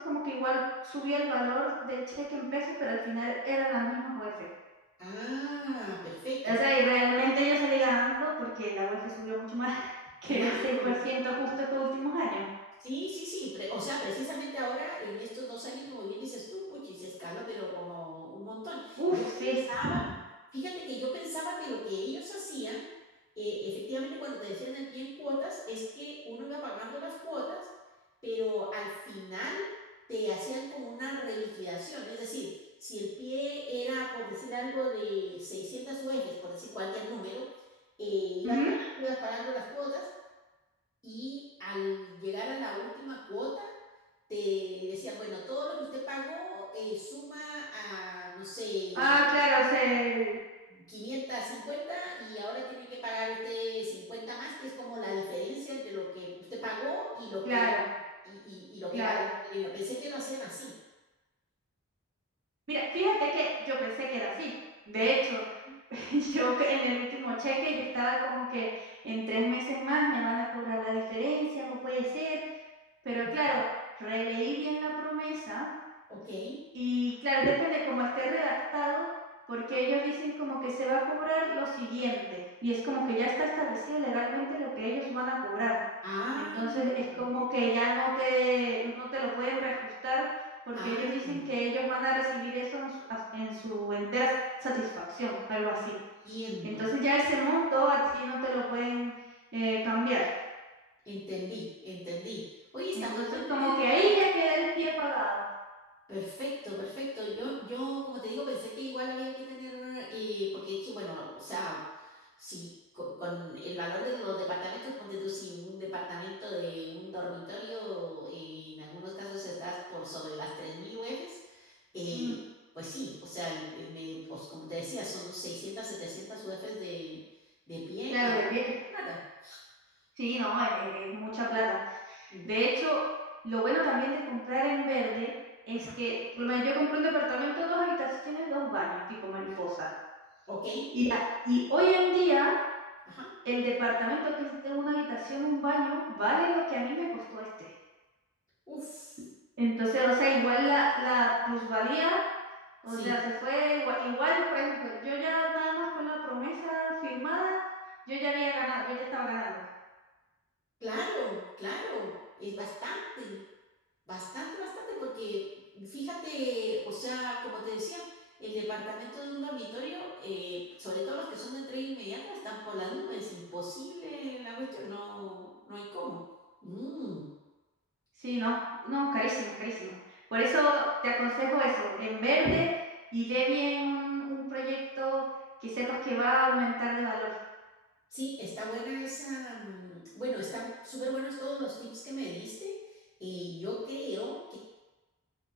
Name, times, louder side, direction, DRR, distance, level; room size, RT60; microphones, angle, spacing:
voice 1, 0.0-4.3 6.4-9.9 10.2-12.4 19.0-19.5 19.8-19.9 38.4-38.7 49.0-50.4 57.4-57.8 58.9-59.2 62.7-64.5 64.9-65.4 65.9-72.4 73.0-73.6 74.0-75.7 76.7-79.1 79.5-85.8 86.4-90.3 90.7-94.3 94.6-95.9 96.6-99.1 99.5-100.3 102.9-105.4 122.1-122.3 128.1-128.7 130.2-131.8 132.1-133.0 133.4-135.3 135.7-139.9 140.9-141.2 141.4-142.5 143.4-147.7 149.6-152.2 152.8-157.6 158.1-159.6 178.2-178.6 178.8-179.9 180.3-182.7 183.1-185.2 185.6-187.3, right 1 dB, 50° right, -6 dB, 0.7 m, -30 dB
voice 2, 5.0-6.6 10.3-11.1 12.8-19.2 19.7-20.0 20.5-22.9 23.4-27.7 28.2-29.7 30.1-32.5 32.8-37.4 38.0-40.1 41.0-43.7 44.3-49.2 50.7-57.8 58.2-60.7 65.6-65.7 76.1-76.6 86.0-87.2 90.7-91.5 96.2-96.9 101.0-102.4 102.7-104.1 106.1-111.8 112.1-122.4 122.7-127.2 127.7-128.4 128.9-129.6 132.3-132.5 135.7-135.9 139.4-139.6 140.5-140.9 143.0-143.3 148.7-149.1 152.9-153.1 160.8-163.4 164.1-165.4 165.7-168.1 168.4-176.2 176.6-177.3 178.2-178.3 188.1-194.6, equal, 15° left, -13 dB, 1.0 m, -37 dB
2.8 x 2.3 x 2.3 m, 1.2 s
head